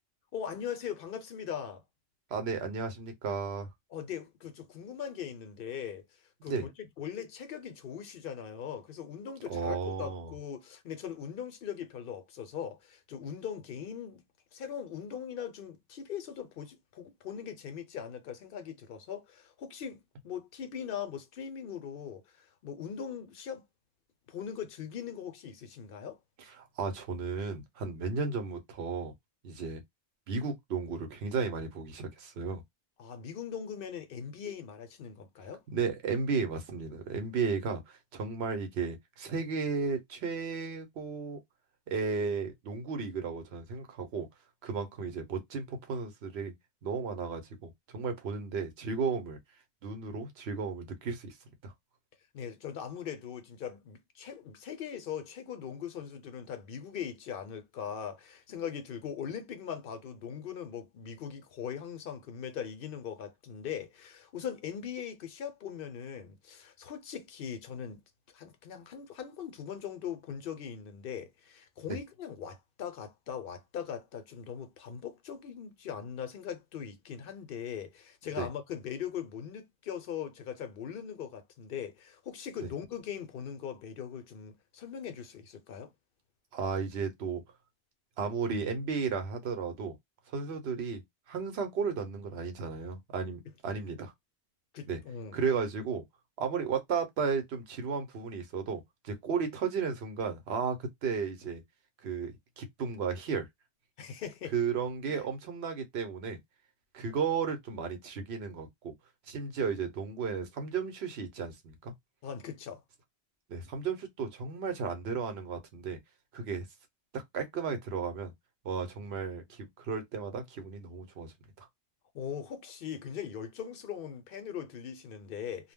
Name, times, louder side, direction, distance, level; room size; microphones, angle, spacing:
voice 1, 0.3-1.8 3.9-6.7 7.0-14.2 14.5-23.6 24.3-26.2 33.0-35.6 52.3-68.0 68.3-85.9 93.5-93.6 94.7-95.4 104.0-104.5 105.1-105.2 112.2-112.8 122.1-125.7, left 8 dB, 65° left, 0.8 m, -40 dB
voice 2, 2.3-3.7 6.5-6.6 9.5-10.3 26.8-29.1 29.4-29.8 30.3-32.6 35.7-41.4 41.9-44.3 44.6-46.5 46.8-49.4 49.8-51.4 51.6-51.7 71.9-72.0 78.3-78.5 82.6-82.7 86.5-87.4 88.2-90.0 90.3-91.0 91.3-94.1 94.9-95.0 95.3-96.0 96.4-101.6 102.0-103.5 104.5-106.4 106.9-108.9 109.3-111.9 113.5-116.0 116.3-116.7 117.1-118.3 118.6-121.7, right 5 dB, 85° right, 1.0 m, -34 dB
2.2 x 2.1 x 3.4 m
omnidirectional pair, 1.0 m